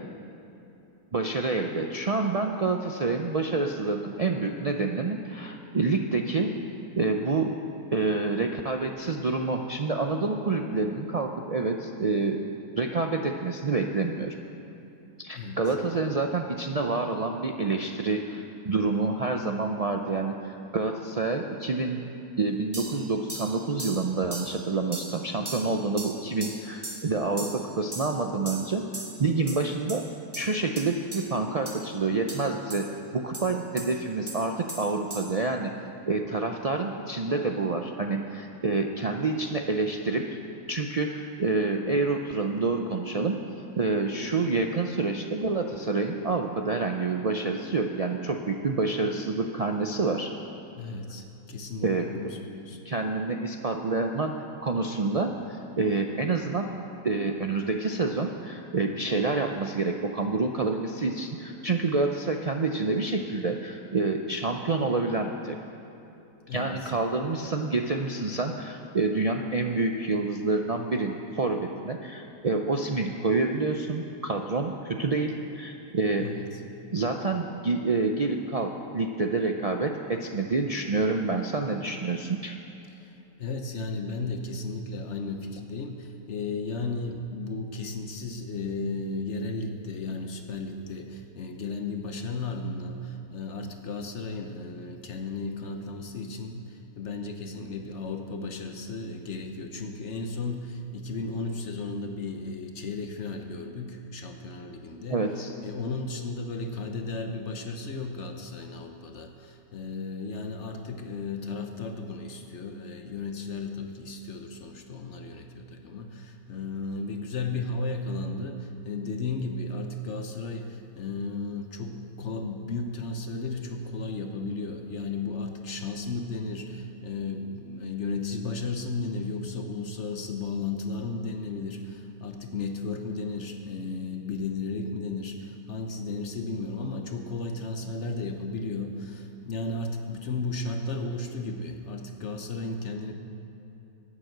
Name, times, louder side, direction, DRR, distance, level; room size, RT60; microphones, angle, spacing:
voice 1, 1.1-6.6 7.0-7.5 7.9-12.4 12.8-14.3 15.2-22.0 22.4-28.8 29.2-30.0 30.3-35.7 36.1-40.3 40.7-43.4 43.8-50.3 51.8-52.1 52.8-56.7 57.0-65.6 66.5-76.3 76.9-82.6 105.1-105.5, right 3 dB, 65° right, 3 dB, 0.3 m, -28 dB
sound 1, 22.7-22.9 23.3-23.5 23.8-24.0 24.3-24.5 24.9-25.1 25.5-25.7 26.0-26.1 26.4-26.5 26.8-27.0 27.4-27.6 27.9-28.1 28.5-28.7 28.9-29.1 29.5-29.6 29.9-30.0 30.3-30.4 30.8-30.9 31.1-31.2 31.7-31.8 32.3-32.4 32.7-32.8 33.3-33.4 33.8-33.9 34.3-34.4 34.7-34.8 35.1-35.2, right 2 dB, 15° right, 1.6 m, -36 dB
voice 2, 50.8-52.8 66.5-66.9 76.2-76.6 83.0-83.1 83.4-105.2 105.6-143.1, left 3 dB, 60° left, 5 dB, 1.1 m, -34 dB
11.0 x 9.1 x 7.8 m, 3.0 s
omnidirectional pair, 1.5 m